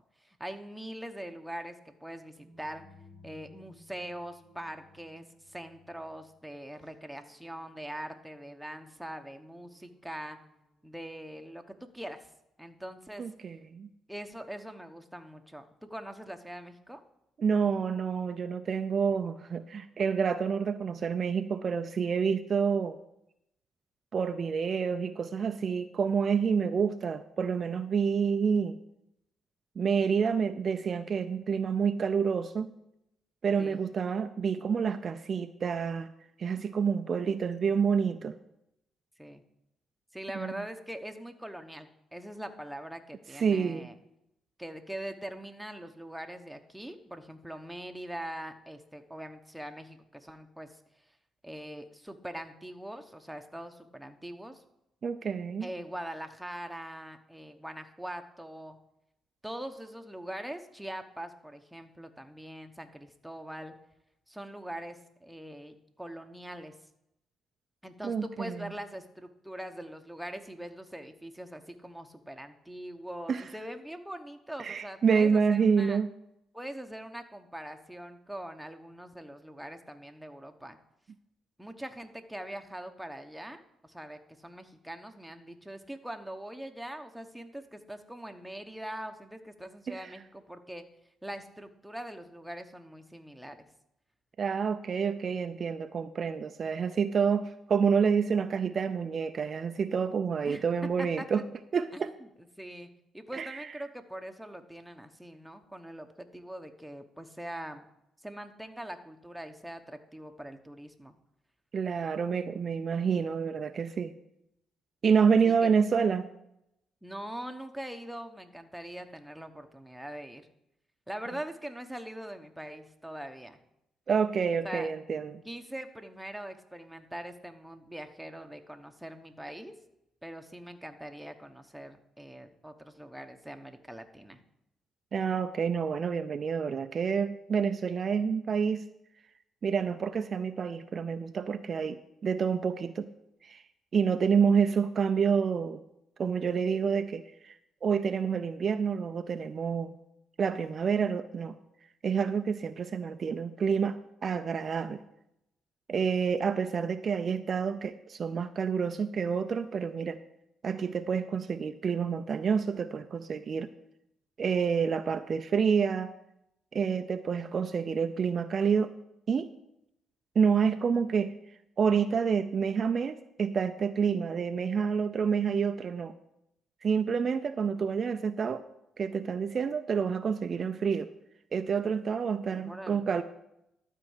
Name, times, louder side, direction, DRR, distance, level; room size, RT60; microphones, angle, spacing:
voice 1, 0.2-2.8 3.2-10.4 10.8-12.3 12.6-13.2 14.1-17.0 33.6-33.8 39.2-39.4 40.1-43.9 44.6-50.8 51.4-54.6 55.6-58.8 59.4-63.8 64.3-66.7 67.8-76.0 76.5-80.8 81.6-90.8 91.2-93.7 100.4-101.3 101.9-102.3 102.6-102.9 103.1-107.9 108.2-111.2 115.4-115.5 117.0-120.5 121.1-123.6 124.6-124.9 125.4-129.7 130.2-134.4 182.5-183.1, right 1 dB, 5° right, 5 dB, 1.1 m, -42 dB
sound 1, 2.3-12.3, left 2 dB, 55° left, 4.9 m, -60 dB
voice 2, 13.2-13.9 17.4-23.0 24.1-28.8 29.8-32.7 33.4-36.1 36.4-38.4 40.4-40.5 43.4-43.9 55.0-55.7 68.0-68.7 73.3-73.4 74.6-76.1 89.9-90.1 94.4-101.4 101.7-102.1 103.3-103.6 111.7-114.1 115.0-116.3 124.1-125.4 135.1-138.9 139.6-143.1 143.4-143.6 143.9-145.8 146.2-147.6 147.8-149.9 150.4-151.6 152.0-155.0 155.9-160.2 160.6-163.7 164.4-166.1 166.7-168.9 169.3-169.5 170.4-171.3 171.8-176.1 176.8-178.6 179.0-181.1 181.5-183.2, right 6 dB, 45° right, 9 dB, 0.5 m, -28 dB
12.5 x 4.5 x 8.2 m, 0.81 s
cardioid pair, 90°, 0 cm